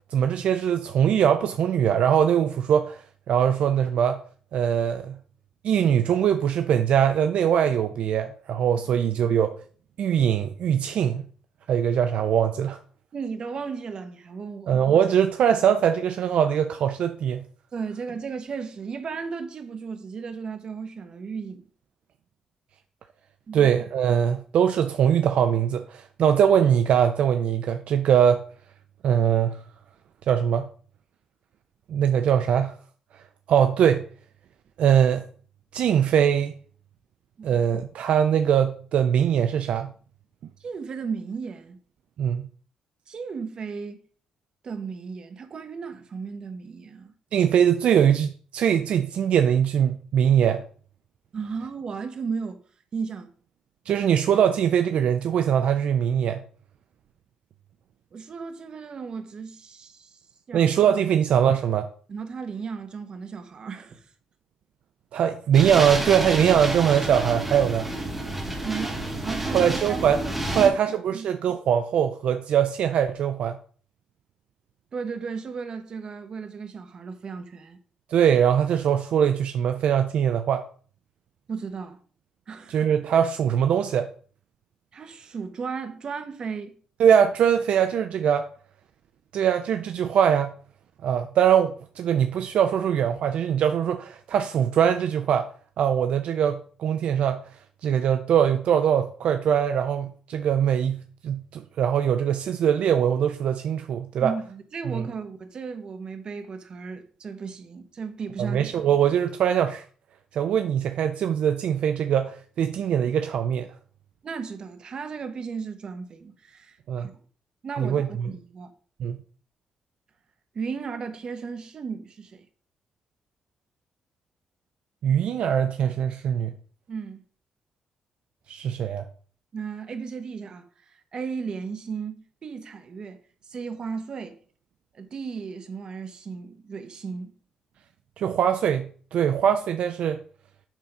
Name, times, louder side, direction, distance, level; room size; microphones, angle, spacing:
voice 1, 0.1-4.2 4.5-5.2 5.6-9.5 10.0-11.2 11.7-12.8 14.7-17.4 23.5-28.4 29.0-29.5 30.3-30.7 31.9-32.7 33.5-34.1 34.8-35.2 35.7-36.6 37.4-39.9 42.2-42.5 47.3-50.6 53.9-56.4 60.5-61.9 65.1-67.9 69.5-70.2 70.5-73.6 78.1-80.7 82.7-84.1 87.0-88.5 89.3-90.5 91.0-95.5 95.8-97.4 97.8-104.3 104.9-105.1 108.4-109.8 110.3-113.7 116.9-117.1 117.8-118.3 119.0-119.2 125.0-126.5 128.5-129.0 138.2-140.2, right 8 dB, 70° right, 0.5 m, -22 dB
voice 2, 8.7-9.1 13.1-14.8 17.7-21.7 23.5-23.7 37.4-37.6 40.6-41.8 43.1-44.0 44.6-47.1 51.3-52.6 52.9-53.3 58.1-60.2 60.5-60.7 62.1-64.0 68.6-70.1 70.5-71.2 74.9-77.8 81.5-82.0 82.5-82.8 84.9-86.8 104.2-108.8 114.2-117.2 117.6-118.7 120.5-122.5 126.9-127.2 129.5-133.2 133.5-134.4 134.9-137.3, right 5 dB, 45° right, 1.1 m, -35 dB
sound 1, 65.5-70.7, right 1 dB, 5° right, 1.4 m, -29 dB
7.4 x 3.7 x 5.4 m
cardioid pair, 135°, 2 cm